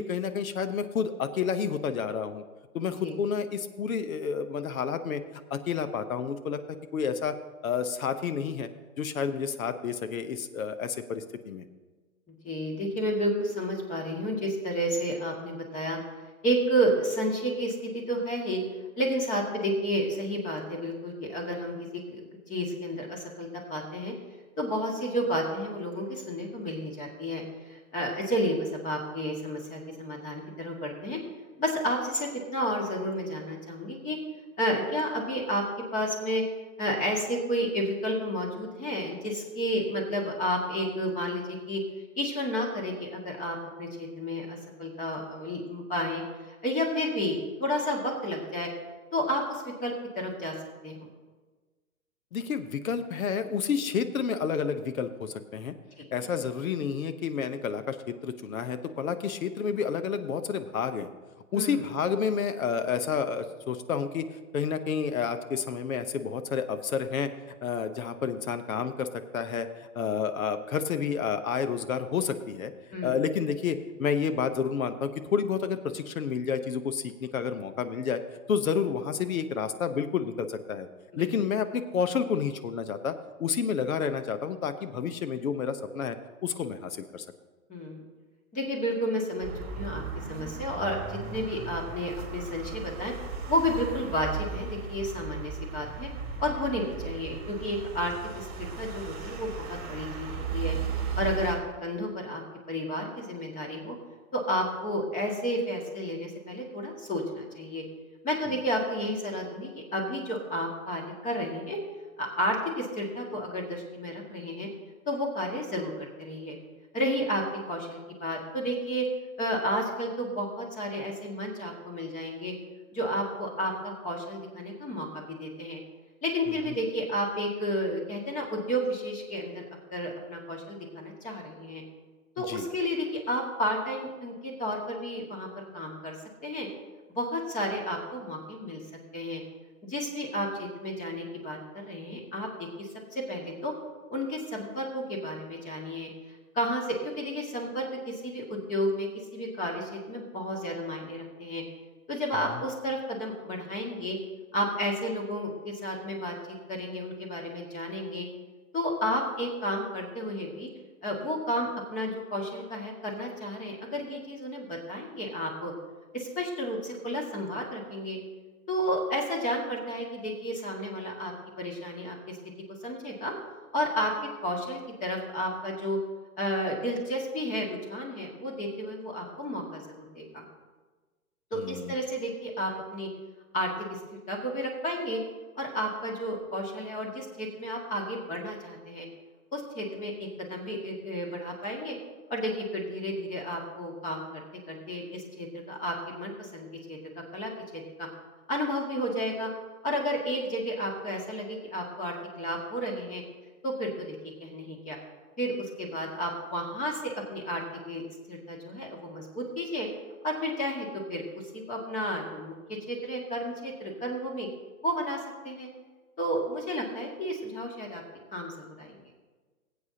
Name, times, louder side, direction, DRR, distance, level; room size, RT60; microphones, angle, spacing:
voice 1, 0.0-2.4 2.7-5.2 5.5-7.3 7.6-8.7 9.0-11.7 52.3-55.7 56.1-61.1 61.5-64.3 64.5-67.3 67.6-72.7 73.0-78.2 78.5-80.9 81.2-86.2 86.4-87.3 108.5-108.6 126.7-126.8 132.5-132.7 152.3-152.6 181.5-181.9, left 7 dB, 70° left, 10 dB, 0.9 m, -30 dB
voice 2, 12.4-16.0 16.4-18.6 19.0-24.1 24.6-31.2 31.6-34.2 34.6-35.6 35.9-36.4 36.8-41.8 42.2-46.2 46.5-48.7 49.1-50.5 50.8-51.1 56.0-56.3 61.5-61.8 72.9-73.2 81.1-81.3 87.7-88.0 88.5-89.5 89.7-90.0 90.3-93.1 93.5-96.1 96.4-100.8 101.1-102.4 102.7-103.9 104.3-107.8 108.2-111.8 112.2-114.7 115.1-116.6 116.9-119.1 119.4-122.5 122.9-125.8 126.2-131.8 132.4-136.1 136.4-136.7 137.1-138.8 139.1-139.4 139.8-143.7 144.1-146.1 146.5-151.6 152.1-154.2 154.5-156.4 156.7-158.3 158.7-160.7 161.0-165.7 166.1-168.2 168.7-172.4 172.8-173.3 173.7-174.1 174.4-176.0 176.4-180.4 181.5-183.1 183.5-185.2 185.6-189.1 189.5-192.0 192.3-197.0 197.3-198.1 198.5-199.5 199.8-203.2 203.6-204.1 204.4-205.0 205.4-209.9 210.2-211.2 211.5-212.5 212.9-214.5 214.8-215.7 216.2-218.0 218.3-219.0, equal, 20° left, 1 dB, 2.0 m, -32 dB
sound 1, 89.4-101.6, right 5 dB, 20° right, 2.0 m, -36 dB
18.5 x 8.2 x 2.8 m, 1.3 s
hypercardioid pair, 125°, 43 cm